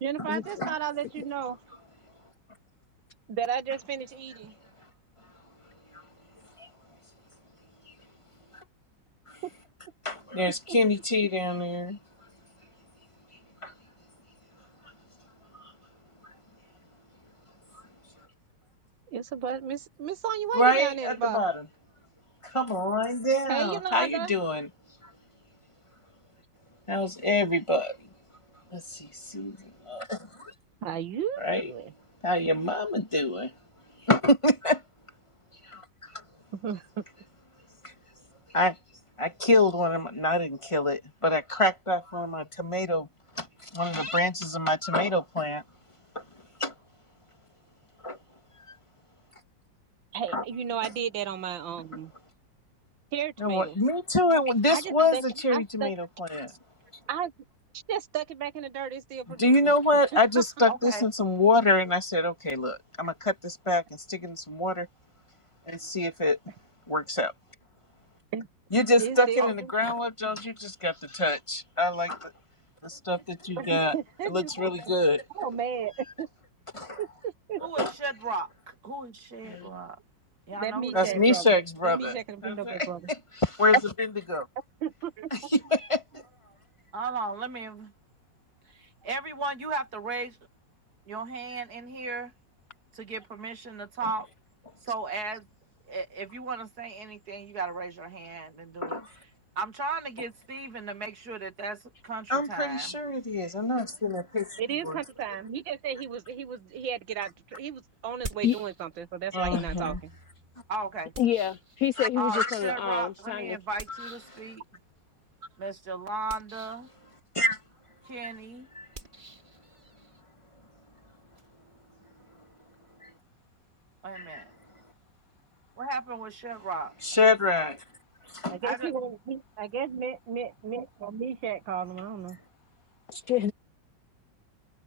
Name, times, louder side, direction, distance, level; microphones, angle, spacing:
voice 1, 0.0-1.6 3.3-4.6 9.4-9.5 19.1-21.5 23.5-24.3 30.8-31.9 36.5-36.9 50.1-52.1 53.1-53.8 54.7-55.2 55.5-55.9 57.1-57.3 57.9-59.7 60.4-60.5 68.3-68.5 69.0-69.4 73.6-74.7 75.4-76.3 77.0-77.9 80.6-81.5 81.8-83.1 84.8-85.3 104.6-110.1 128.5-132.4, right 8 dB, 80° right, 1.9 m, -33 dB
voice 2, 10.0-12.0 13.6-13.7 15.5-15.7 20.5-21.6 22.4-24.7 26.9-28.0 28.7-30.5 31.4-31.7 32.2-33.5 34.0-34.8 35.6-36.1 37.8-37.9 38.5-38.8 39.2-43.1 43.4-45.6 46.2-46.3 46.6-46.7 48.0-48.2 48.7-48.8 50.3-50.4 53.4-56.5 59.4-64.9 65.7-66.4 66.9-67.3 68.7-72.3 72.8-73.9 74.3-75.2 76.7-77.0 77.8-77.9 80.9-82.2 82.4-84.5 85.3-86.0 94.0-94.1 98.8-99.1 102.3-105.0 109.3-110.0 112.0-112.6 114.3-114.4 117.3-117.6 118.2-118.3 118.7-118.9 123.0-123.1 124.1-124.4 127.0-127.8 128.3-128.6, left 1 dB, 15° left, 2.2 m, -26 dB
voice 3, 60.7-61.1 65.8-65.9 69.4-69.5 69.8-69.9 70.2-70.4 77.6-80.0 80.5-81.3 86.9-87.9 88.7-90.4 91.1-92.3 92.9-94.3 94.8-95.5 95.9-99.0 99.6-103.0 110.7-111.1 112.2-114.6 115.6-116.9 118.1-118.7 124.0-124.5 125.8-126.9 128.6-128.9, right 3 dB, 55° right, 2.4 m, -35 dB
sound 1, 107.1-107.2 108.0-109.1 109.4-112.3 113.8-114.4 116.2-116.9 118.9-121.5, right 2 dB, 25° right, 2.5 m, -44 dB
voice 4, 111.2-113.6 133.1-133.5, left 11 dB, 65° left, 0.9 m, -28 dB
omnidirectional pair, 2.0 m